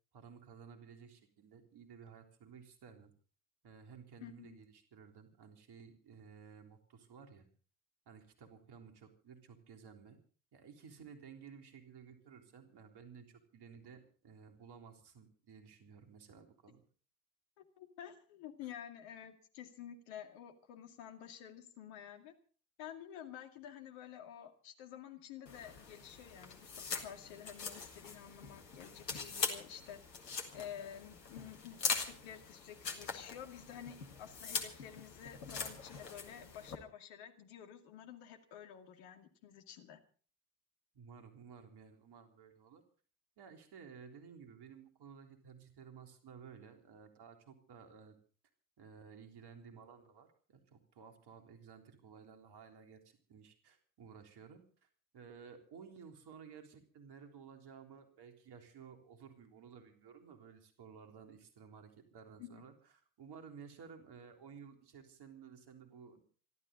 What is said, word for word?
paramı kazanabilecek şekilde iyi de bir hayat sürmek isterdim. Ee, hem Hı kendimi de hı. geliştirirdim. Hani şey e, mottosu var ya, hani kitap okuyan mı çok bilir, çok gezen mi? Ya ikisini dengeli bir şekilde götürürsem ben benden çok bileni de e, bulamazsın diye düşünüyorum mesela bu konu. Yani evet, kesinlikle o konuda sen başarılısın bayağı bir. Yani bilmiyorum, belki de hani böyle o işte zaman içinde de gelişiyor yani bu, bu tarz şeyler, hani ne istediğini anlamak, gelecekle ilgili işte eee istekleri de sürekli gelişiyor. Biz de hani aslında hedeflerimizi zaman içinde böyle başara başara gidiyoruz. Umarım da hep öyle olur yani ikimiz için de. Umarım, umarım yani umarım böyle olur. Ya işte e, dediğim gibi benim bu konudaki tercihlerim aslında böyle. E, Daha çok da e, e, ilgilendiğim alan da var. Ya çok tuhaf tuhaf egzantrik olaylarla hala gerçekten iş uğraşıyorum. E, on yıl sonra gerçekten nerede olacağımı belki yaşıyor olur muyum onu da bilmiyorum da böyle sporlardan, ekstrem hareketlerden Hı hı. sonra. Umarım yaşarım. E, on yıl içerisinde de sen de bu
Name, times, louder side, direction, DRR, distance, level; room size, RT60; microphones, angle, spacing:
voice 1, 0.1-3.1 3.6-7.5 8.1-10.2 10.5-16.8 40.9-42.8 43.4-48.2 48.8-54.9 55.1-62.7 63.2-66.2, right 6 dB, 50° right, 5 dB, 3.7 m, -55 dB
voice 2, 4.2-4.6 17.6-22.3 22.8-30.0 30.5-40.0 62.4-62.7, left 9 dB, 65° left, 5 dB, 2.4 m, -51 dB
sound 1, 25.5-36.8, left 5 dB, 85° left, 1.8 m, -42 dB
27.0 x 12.5 x 3.9 m, 0.41 s
figure-of-eight pair, 50°, 49 cm